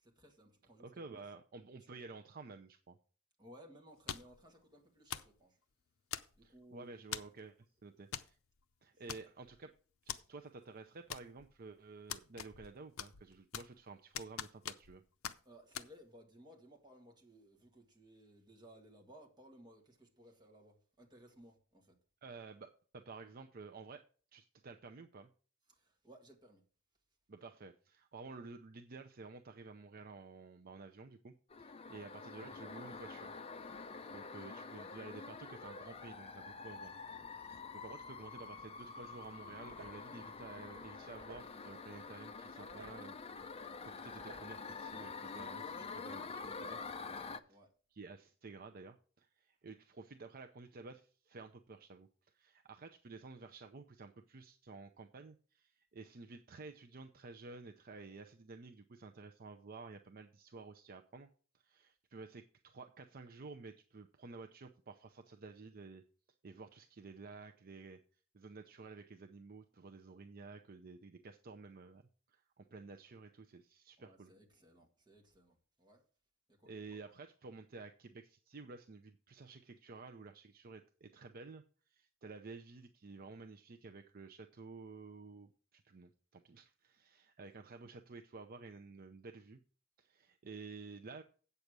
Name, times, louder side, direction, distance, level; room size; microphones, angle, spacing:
voice 1, 0.0-1.2 1.9-2.1 3.4-5.6 6.3-7.1 8.9-9.2 15.5-22.0 25.7-26.6 31.8-32.1 33.9-34.2 37.4-37.7 47.1-47.7 74.0-76.0 76.5-76.8, equal, 20° right, 1.9 m, -60 dB
voice 2, 0.8-3.0 6.4-8.4 8.8-9.7 10.0-15.0 22.2-24.0 24.3-25.3 27.3-33.3 33.7-37.0 37.4-43.2 43.5-46.8 47.9-61.3 61.5-66.0 66.4-68.0 68.3-72.0 72.3-74.3 76.6-89.6 90.0-91.2, right 4 dB, 45° right, 0.6 m, -52 dB
sound 1, 4.1-4.4 5.1-5.4 6.1-6.5 7.1-7.4 8.1-8.3 8.6-8.7 9.1-9.6 10.1-10.2 11.1-11.6 12.1-12.7 13.0-13.8 14.1-15.0 15.2-15.4 15.7-15.9, left 9 dB, 75° left, 0.6 m, -43 dB
sound 2, 31.5-47.4, left 4 dB, 30° left, 0.5 m, -47 dB
sound 3, 39.1-45.1, right 4 dB, 75° right, 1.2 m, -61 dB
8.3 x 6.7 x 6.1 m
head